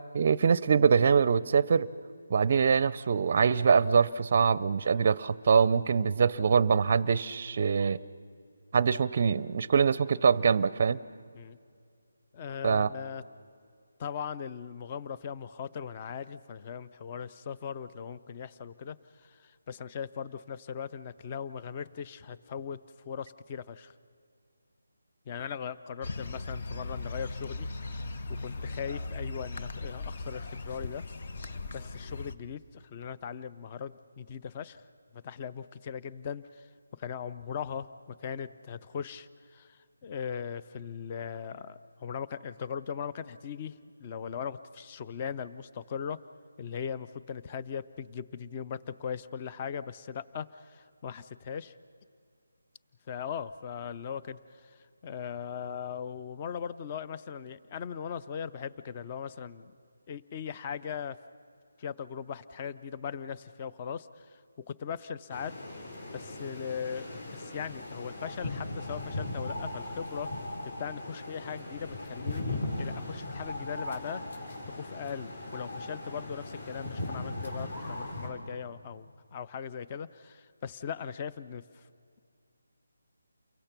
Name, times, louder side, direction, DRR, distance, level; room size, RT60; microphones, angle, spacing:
voice 1, 0.1-1.9 2.3-8.0 8.7-11.0 12.6-12.9, right 6 dB, 35° right, 19 dB, 0.5 m, -24 dB
voice 2, 12.3-13.2 14.0-19.0 19.2-22.8 23.1-23.9 25.3-27.7 28.3-31.0 31.7-34.8 35.1-36.7 37.0-46.2 46.6-51.7 53.1-54.7 55.0-59.7 60.1-61.2 61.8-64.4 64.7-65.5 66.1-70.3 70.6-74.2 74.7-81.8, left 7 dB, 25° left, 13 dB, 0.5 m, -39 dB
sound 1, 26.0-32.3, left 3 dB, 40° left, 0.8 m, -38 dB
sound 2, 65.3-78.3, left 2 dB, 55° left, 6.0 m, -38 dB
29.0 x 23.0 x 6.0 m, 2.3 s
hypercardioid pair, 170°, 0 cm